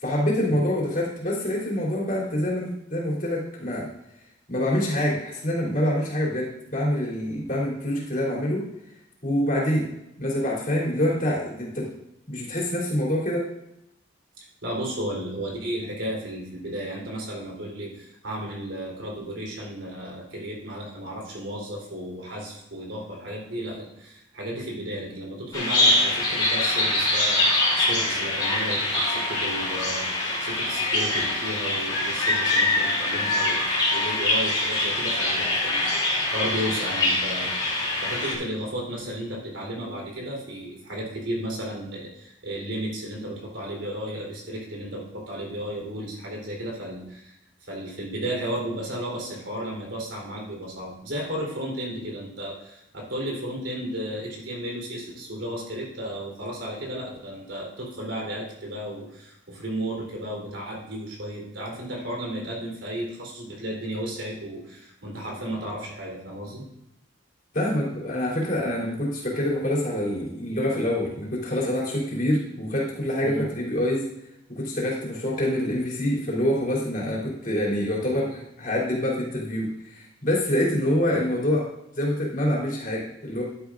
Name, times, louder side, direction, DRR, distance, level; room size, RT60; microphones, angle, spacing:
voice 1, 0.0-3.9 4.5-8.6 9.2-9.9 10.2-11.9 12.3-13.4 67.5-74.1 74.5-81.6 81.9-83.4, left 1 dB, 40° left, -5 dB, 3.3 m, -26 dB
voice 2, 14.6-33.6 33.9-37.5 37.7-47.3 47.6-66.6 73.2-73.5, right 1 dB, 80° right, -2 dB, 3.6 m, -34 dB
Bird vocalization bird call bird song, 25.5-38.3, left 2 dB, 25° left, 3.1 m, -24 dB
11.0 x 10.5 x 2.6 m, 0.85 s
head